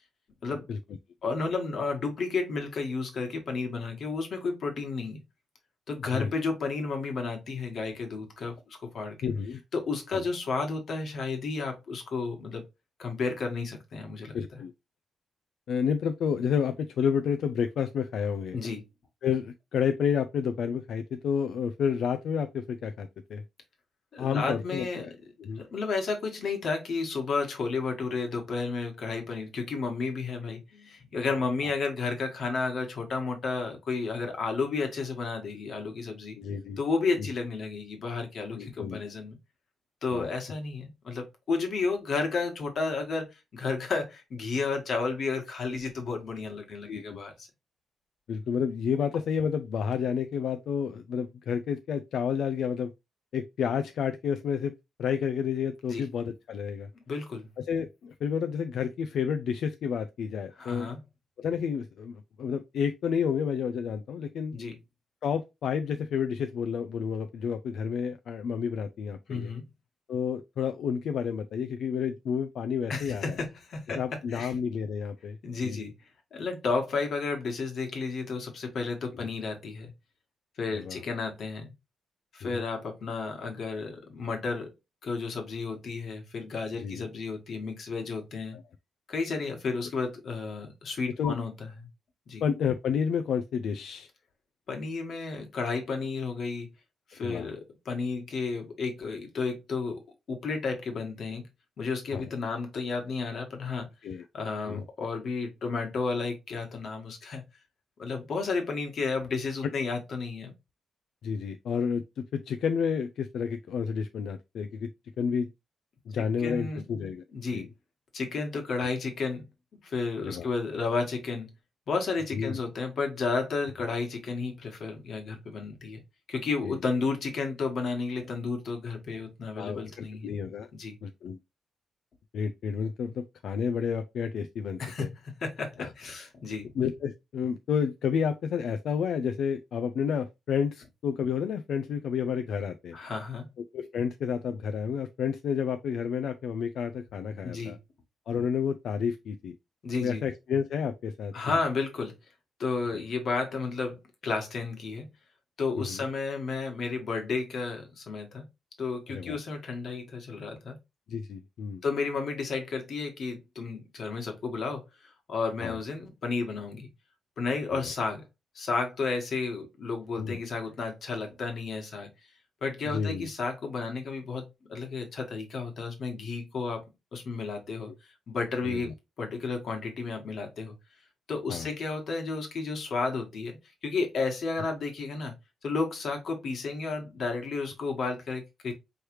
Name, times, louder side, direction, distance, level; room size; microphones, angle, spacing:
voice 1, 1.2-5.2 5.9-9.2 9.7-12.6 13.0-14.6 18.5-18.8 24.1-25.2 25.6-36.4 36.8-39.4 40.0-47.5 55.9-56.0 57.1-57.5 60.6-61.0 64.5-64.8 69.3-69.7 72.9-74.0 74.3-74.5 75.4-75.9 76.3-79.9 80.6-81.6 82.3-84.7 85.0-88.6 89.1-91.9 92.3-92.4 94.7-96.7 97.1-101.4 101.8-103.9 104.3-107.4 108.0-110.5 116.2-116.8 117.3-117.7 118.1-119.4 119.7-121.5 121.9-126.0 126.3-130.3 130.8-131.0 134.8-136.7 142.9-143.4 147.4-147.8 149.8-150.2 151.3-152.1 152.6-155.1 155.6-158.4 158.8-160.8 161.8-166.9 167.4-168.2 168.5-172.1 172.6-176.8 177.1-177.9 178.3-178.9 179.2-180.7 181.3-183.6 183.8-185.3 185.6-188.7, left 4 dB, 55° left, 1.5 m, -32 dB
voice 2, 9.2-9.6 10.1-10.2 14.3-14.7 15.7-18.6 19.2-23.4 24.2-25.1 25.4-25.6 31.6-31.7 36.4-36.8 37.2-37.3 38.6-39.0 40.1-40.3 46.9-47.2 48.3-52.9 53.3-54.7 55.0-56.9 57.6-60.9 61.4-64.5 65.2-69.5 70.1-73.4 74.0-75.4 75.6-75.8 79.2-79.3 80.7-81.0 82.4-82.6 86.8-87.0 88.5-88.6 91.1-91.4 92.4-94.1 97.2-97.5 102.1-102.3 104.0-104.2 104.7-104.8 109.6-109.7 111.2-114.9 115.2-115.5 116.1-117.2 117.5-117.7 120.2-120.5 122.3-122.6 126.6-126.8 129.6-130.7 131.0-131.4 132.3-135.1 135.8-135.9 136.8-143.0 143.7-147.8 148.3-149.5 150.0-151.6 155.8-156.1 159.1-159.4 161.1-161.8 165.6-165.8 167.7-167.8 170.2-170.4 172.9-173.3 178.6-178.9 181.5-181.7, left 7 dB, 80° left, 0.4 m, -30 dB
4.7 x 3.2 x 3.1 m
wide cardioid pair, 160°, 0 cm